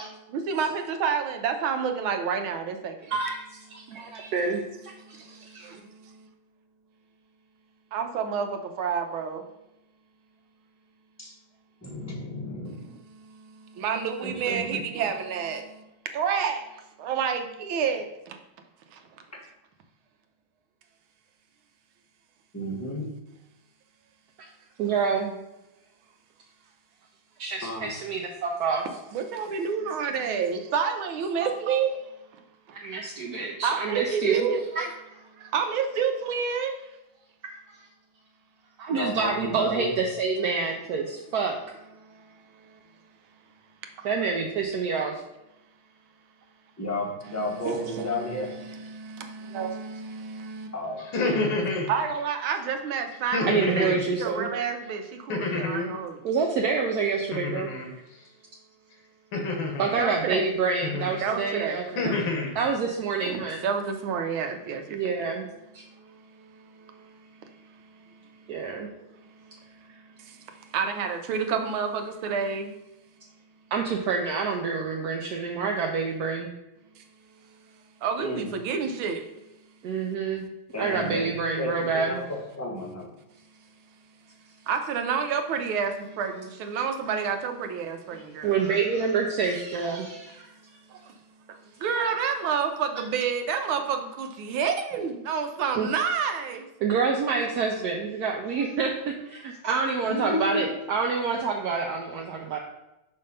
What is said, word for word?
You see my picture silent? That's how I'm looking like right now, this second. I'm so motherfucking fried, bro. My Louis man, he be having that threats on my kids. Mm-hmm. Girl. Shit's um, pissing me the fuck off. What y'all been doing all day? Silent, you missed me? I missed you, bitch. I, I missed you. you. I missed you, twin. I'm just glad we both hate the same man, cause fuck. That man be pissing me off. Y'all, y'all both down here? No. Oh. I ain't gonna lie, I just met Simon. I need to know what you said. She's a real ass bitch. She cool as hell. Was that today or was that yesterday, bro? Mm-hmm. Fuck, I got baby brain. That was that today. Was today. That was this morning, huh? That was this morning, yes, yes, yes. Yeah. Yeah. I done had to treat a couple motherfuckers today. I'm too pregnant. I don't be remembering shit anymore. I got baby brain. Oh, we be forgetting shit. Mm-hmm. I got baby brain real bad. I should have known your pretty ass was pregnant. Should have known somebody got your pretty ass pregnant, girl. With baby number six, girl. Girl, that motherfucker big. That motherfucker coochie hitting on something nice. The girl's my ex-husband. We got we. I don't even want to talk about it. I don't even want to talk about it. I don't want to talk about it.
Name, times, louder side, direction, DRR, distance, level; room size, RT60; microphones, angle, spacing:
voice 1, 0.0-2.9 5.6-5.8 7.9-9.4 12.7-12.9 13.8-15.6 16.1-16.7 17.0-18.4 29.1-32.0 33.6-34.9 35.4-36.8 47.2-50.7 51.9-56.2 60.0-60.5 61.2-61.8 62.0-62.5 63.2-65.3 70.7-72.7 78.0-79.2 84.7-88.6 91.8-96.6, right 6 dB, 90° right, 5 dB, 1.5 m, -29 dB
voice 2, 3.1-5.2 5.5-5.8 24.8-25.4 27.4-28.9 31.4-31.5 32.7-34.5 34.8-35.2 37.7-37.9 38.8-41.6 44.0-45.2 53.5-54.5 56.2-57.7 59.8-62.1 62.5-63.6 64.9-65.5 65.7-65.8 68.5-68.9 73.7-76.5 79.8-80.4 80.8-82.2 88.1-90.5 90.9-91.0 91.9-92.2 95.7-95.9 96.8-102.6, right 5 dB, 70° right, 1 dB, 0.9 m, -27 dB
voice 3, 11.8-12.7 14.2-14.8 22.5-23.1 27.6-27.9 38.9-40.0 46.8-48.5 50.7-51.0 78.2-78.5 80.7-83.1 100.0-100.7, left 1 dB, 15° left, -2 dB, 0.6 m, -32 dB
sound 1, 51.0-51.9 53.3-54.0 55.3-56.0 57.3-57.9 59.3-60.0 60.8-61.2 61.7-62.5, left 2 dB, 70° left, 1.7 m, -28 dB
5.5 x 3.5 x 5.3 m, 0.93 s
omnidirectional pair, 2.2 m